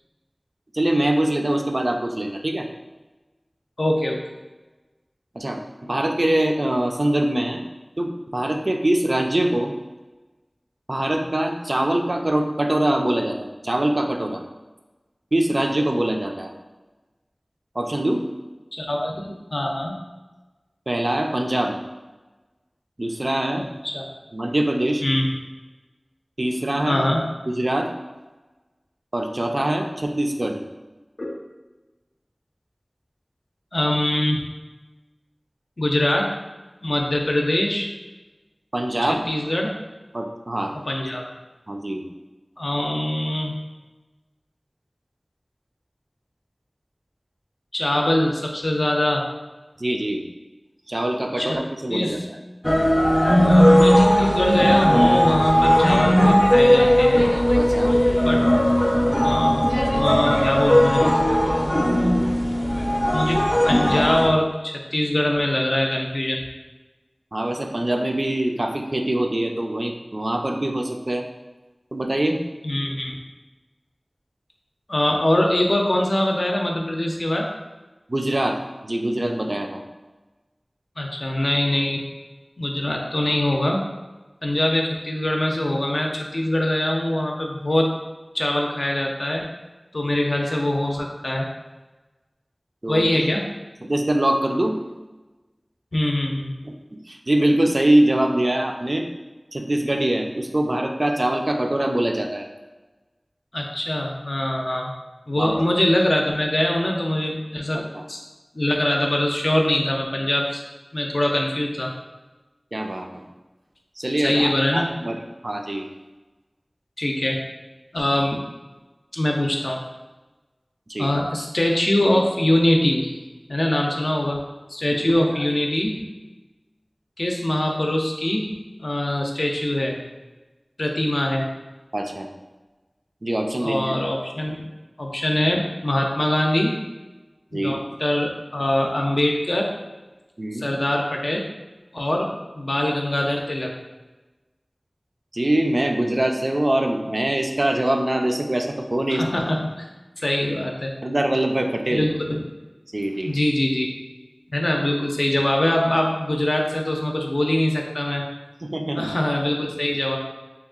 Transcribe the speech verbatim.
चलिए मैं पूछ लेता हूँ, उसके बाद आप पूछ लेना, ठीक है। Okay okay. अच्छा, भारत के अ, संदर्भ में है, तो भारत के किस राज्य को भारत का चावल का करो कटोरा बोला जाता है? चावल का कटोरा किस राज्य को बोला जाता है? ऑप्शन दो। चावल, हाँ हाँ। पहला है पंजाब, दूसरा है अच्छा। मध्य प्रदेश, हम्म। तीसरा है हाँ हाँ। गुजरात, और चौथा है छत्तीसगढ़। अम, गुजरात, मध्य प्रदेश, पंजाब छत्तीसगढ़ और हाँ। और पंजाब। हाँ जी। अम, चावल सबसे ज्यादा। जी जी, चावल का कटोरा किसे बोला छत्तीस जाता है? मैं छत्तीसगढ़ गया हूँ, वहाँ पर चावल बहुत खाए जाते हैं। बट क्या बोलूँ मैं, मुझे पंजाब और छत्तीसगढ़ में लग रहा है कंफ्यूजन। हाँ, वैसे पंजाब में भी काफी खेती होती है, तो वहीं वहां पर भी हो सकता है, तो बताइए। हम्म। अ, और एक और कौन सा बताया था मध्य प्रदेश के बाद? गुजरात, जी गुजरात बताया था। अच्छा, नहीं नहीं, गुजरात तो नहीं होगा। पंजाब या छत्तीसगढ़ में से होगा। मैं छत्तीसगढ़ गया हूँ, वहाँ पे बहुत चावल खाया जाता है, तो मेरे ख्याल से वो हो सकता है। तो वही है क्या? छत्तीसगढ़ लॉक कर दूं? हम्म हम्म हम्म। जी बिल्कुल सही जवाब दिया है आपने, छत्तीसगढ़ ही है, उसको भारत का चावल का कटोरा बोला जाता है। अच्छा, हाँ हाँ, वो हाँ। मुझे लग रहा था, मैं गया हूँ ना, तो मुझे ऐसा लग रहा था, पर श्योर नहीं था। मैं पंजाब में थोड़ा कंफ्यूज था। क्या बात है, चलिए अब सही है, आप, बना ना? आप बत- हाँ जी। ठीक है। अम, मैं पूछता जी। हूँ, स्टैच्यू ऑफ यूनिटी, है ना, नाम सुना होगा। स्टैच्यू ऑफ यूनिटी किस महापुरुष की स्टैच्यू है, प्रतिमा है? अच्छा, जी ऑप्शन दीजिए। और ऑप्शन ऑप्शन है महात्मा गांधी, जी। डॉक्टर अंबेडकर, हम्म। सरदार पटेल, और बाल गंगाधर तिलक। जी मैं गुजरात से हूँ, और मैं इसका जवाब ना दे सकूँ ऐसा तो हो नहीं सकता। सही बात है। सरदार वल्लभ भाई पटेल। बिल्कुल। जी जी। जी जी जी, है ना, बिल्कुल सही जवाब है। आप आप गुजरात से, तो उसमें कुछ बोल ही नहीं सकता मैं। हाँ, बिल्कुल सही जवाब।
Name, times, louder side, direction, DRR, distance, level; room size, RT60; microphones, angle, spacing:
voice 1, 0.7-2.7 5.3-7.6 8.0-9.7 10.9-14.4 15.3-16.5 17.8-18.3 20.9-21.8 23.0-23.6 24.3-25.0 26.4-27.0 27.5-27.9 29.1-30.6 38.7-39.3 40.1-40.8 41.7-42.0 49.8-50.2 50.9-52.2 57.5-58.0 67.3-71.3 71.9-72.4 78.1-79.8 92.8-93.2 93.8-94.8 96.6-99.1 99.5-102.5 105.4-105.7 107.7-108.1 112.7-113.2 114.0-115.2 115.4-115.9 120.9-121.1 125.1-125.3 131.9-132.3 133.2-134.0 137.5-137.8 140.4-140.7 145.3-149.2 151.0-152.1 152.9-153.4 158.6-159.1, right 1 dB, 60° right, 3 dB, 0.4 m, -23 dB
voice 2, 3.8-4.2 18.7-20.0 23.5-24.1 25.0-25.3 26.9-27.3 31.2-31.3 33.7-34.4 35.8-36.3 36.8-37.9 39.0-39.7 40.9-41.2 42.6-43.5 47.7-49.2 51.4-51.6 51.9-52.3 53.3-57.3 58.2-58.4 59.2-59.7 60.0-61.0 63.1-66.4 72.6-73.2 74.9-77.5 81.0-82.0 82.6-83.8 84.4-87.9 88.3-89.5 89.9-91.5 92.9-93.5 95.9-96.5 103.5-105.0 105.3-107.8 108.1-108.2 108.6-110.6 110.9-111.9 114.2-114.9 117.0-117.4 117.9-118.4 119.1-119.8 121.0-123.1 123.5-124.4 124.7-126.1 127.2-130.0 130.8-131.5 133.6-134.6 135.0-136.8 137.5-139.7 140.6-141.4 141.9-143.7 149.1-149.9 150.2-150.9 151.9-152.4 153.2-153.9 154.5-158.2 158.9-160.2, left 1 dB, 75° left, 0 dB, 0.5 m, -23 dB
sound 1, 52.6-64.3, equal, 20° left, 0.5 m, -17 dB
2.8 x 2.4 x 3.7 m, 1.2 s
wide cardioid pair, 40°, 0 cm